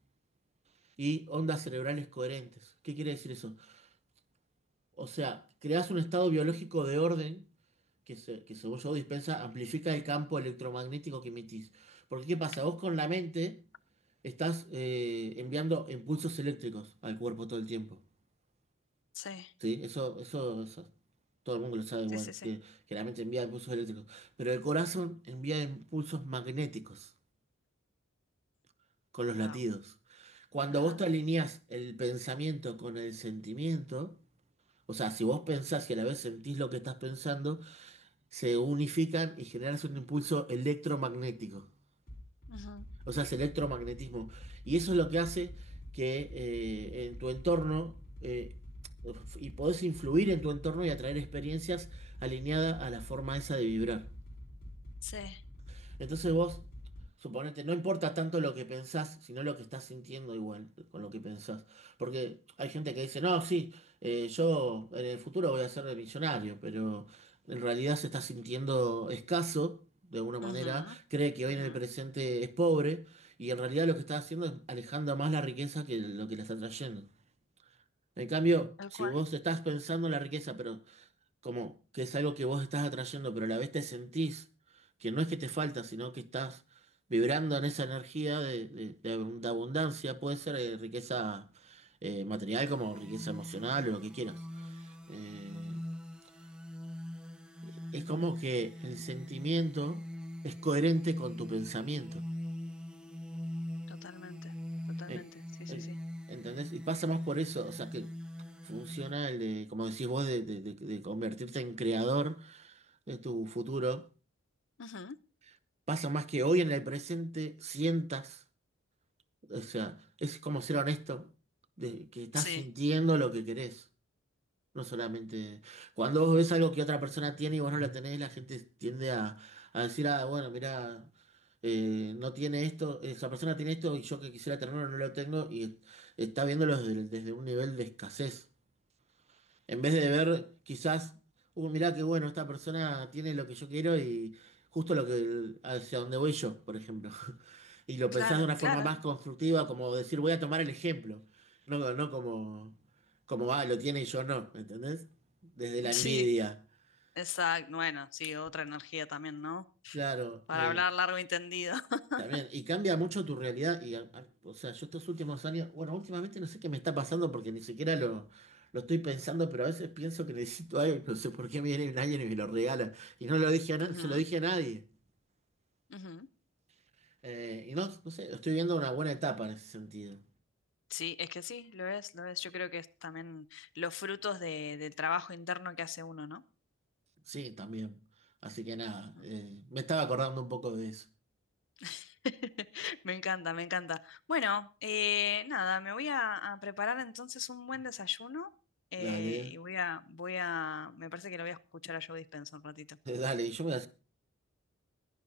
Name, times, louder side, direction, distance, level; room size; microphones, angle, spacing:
voice 1, 1.0-3.8 5.0-7.4 8.1-13.6 14.2-18.0 19.6-20.8 21.5-27.1 29.1-34.1 34.9-38.0 38.3-41.7 43.1-45.5 45.9-47.9 48.2-48.5 49.0-54.1 55.7-56.6 57.2-69.8 70.1-77.1 78.2-81.0 81.4-84.4 85.0-86.6 87.1-94.8 95.1-95.8 97.6-100.0 100.4-102.2 105.1-105.2 105.7-105.9 106.3-108.1 108.6-112.8 113.1-114.0 115.9-118.4 119.5-121.3 121.8-123.8 124.7-131.1 131.6-138.4 139.7-141.1 141.6-151.2 151.7-152.7 153.3-155.0 155.6-156.5 159.9-160.8 162.2-174.8 177.2-180.2 187.3-188.0 188.4-191.0 199.0-199.5 203.1-203.9, right 2 dB, 30° right, 0.8 m, -34 dB
voice 2, 19.2-19.5 22.1-22.5 29.3-29.6 30.9-31.0 42.5-42.9 55.0-55.4 70.4-71.0 71.6-71.8 78.8-79.1 103.9-104.5 105.0-106.0 114.8-115.2 122.3-122.6 148.1-148.9 155.8-156.3 157.2-160.0 160.5-162.4 173.8-174.2 175.9-176.3 180.9-186.4 189.1-189.3 191.8-192.4 192.7-198.5 198.9-201.6 201.8-203.0, left 7 dB, 60° left, 0.6 m, -36 dB
sound 1, 42.1-57.0, left 1 dB, 45° left, 4.6 m, -47 dB
sound 2, 92.6-109.1, left 1 dB, 5° right, 1.5 m, -43 dB
22.5 x 11.5 x 2.7 m
head